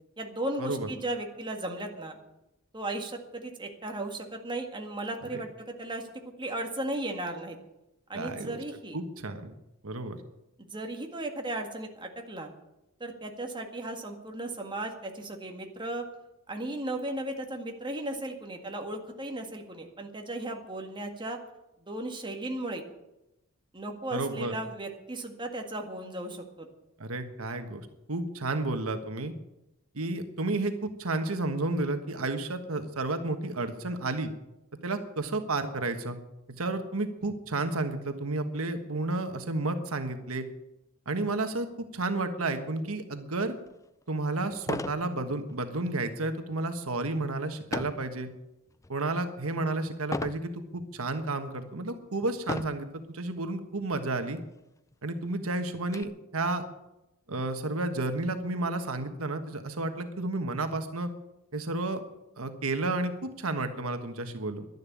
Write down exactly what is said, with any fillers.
या दोन गोष्टी बरोबर. ज्या व्यक्तीला जमल्यात ना, तो आयुष्यात कधीच एकटा राहू शकत नाही आणि मला तरी अरे! वाटतं की त्याला अशी कुठली अडचणही येणार नाहीत आणि काय गोष्ट आहे. जरीही खूप छान. बरोबर. जरीही तो एखाद्या अडचणीत अटकला, तर त्याच्यासाठी हा संपूर्ण समाज, त्याचे सगळे मित्र आणि नवे-नवे त्याचा मित्रही नसेल कुणी, त्याला ओळखतही नसेल कुणी, पण त्याच्या ह्या बोलण्याच्या दोन शैलींमुळे नको असलेला बरोबर. व्यक्तीसुद्धा त्याचा होऊन जाऊ शकतो. अरे काय गोष्ट! खूप छान बोललात तुम्ही, की तुम्ही हे खूप छानशी समजावून दिलं, की आयुष्यात अ, सर्वात मोठी अडचण आली, तर त्याला कसं पार करायचं? याच्यावर तुम्ही खूप छान सांगितलं. तुम्ही आपले पूर्ण असे मत सांगितले आणि मला असं खूप छान वाटलं ऐकून, की अगर तुम्हाला स्वतःला बदलून बदलून घ्यायचं आहे, तर तुम्हाला सॉरी म्हणायला शिकायला पाहिजे. कोणाला हे म्हणायला शिकायला पाहिजे, की तू खूप छान काम करतो. मतलब खूपच छान सांगितलं. तुझ्याशी बोलून खूप मजा आली आणि तुम्ही ज्या हिशोबाने ह्या अ, सर्व जर्नीला तुम्ही मला सांगितलं ना, तर असं वाटलं की तुम्ही मनापासनं हे सर्व अ, केलं आणि खूप छान वाटलं मला तुमच्याशी बोलून.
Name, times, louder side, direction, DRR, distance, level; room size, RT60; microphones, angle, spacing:
voice 1, 0.2-2.2 2.7-6.1 6.4-7.6 8.1-9.0 10.6-12.5 13.0-16.0 16.5-21.4 21.8-22.8 23.7-26.7, right 1 dB, 25° right, 3 dB, 1.8 m, -36 dB
voice 2, 8.1-8.6 8.9-9.5 9.8-10.2 24.1-24.5 27.0-27.8 28.1-29.3 29.9-34.3 34.8-36.2 36.6-40.4 41.1-43.5 44.1-48.3 48.9-54.4 55.0-56.6 57.3-61.1 61.5-62.0 62.4-64.7, right 2 dB, 90° right, 7 dB, 1.4 m, -31 dB
sound 1, 43.7-43.8 44.6-45.1 45.5-45.8 47.7-48.1 48.7-49.1 50.1-50.5 51.2-51.3 52.4-52.9 53.9-54.0 54.4-54.5 54.9-56.0, left 2 dB, 15° left, 0.4 m, -35 dB
12.0 x 11.0 x 8.5 m, 0.92 s
head